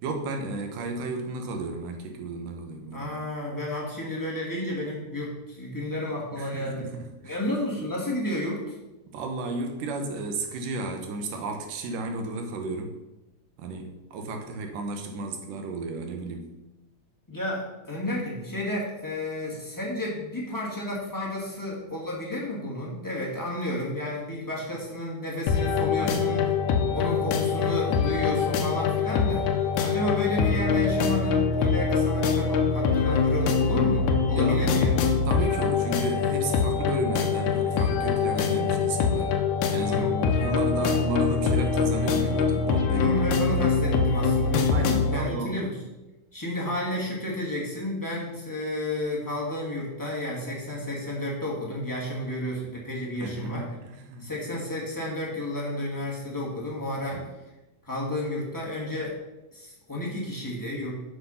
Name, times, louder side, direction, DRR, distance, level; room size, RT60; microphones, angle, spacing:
voice 1, 0.0-3.2 6.4-7.4 9.1-12.9 13.6-16.5 26.0-26.4 34.3-34.7 35.3-39.3 39.7-43.1 44.7-45.6 53.2-54.3 57.1-57.2, right 3 dB, 75° right, 4 dB, 2.7 m, -33 dB
voice 2, 2.9-6.9 7.2-8.7 17.3-26.4 26.9-35.0 39.7-40.1 42.9-44.8 45.1-45.8 46.3-53.7 54.2-57.2 57.8-59.1 59.5-60.9, left 1 dB, 10° left, -5 dB, 1.5 m, -32 dB
sound 1, 25.5-45.2, left 5 dB, 70° left, 2.1 m, -24 dB
8.1 x 6.1 x 5.8 m, 1.0 s
omnidirectional pair, 3.9 m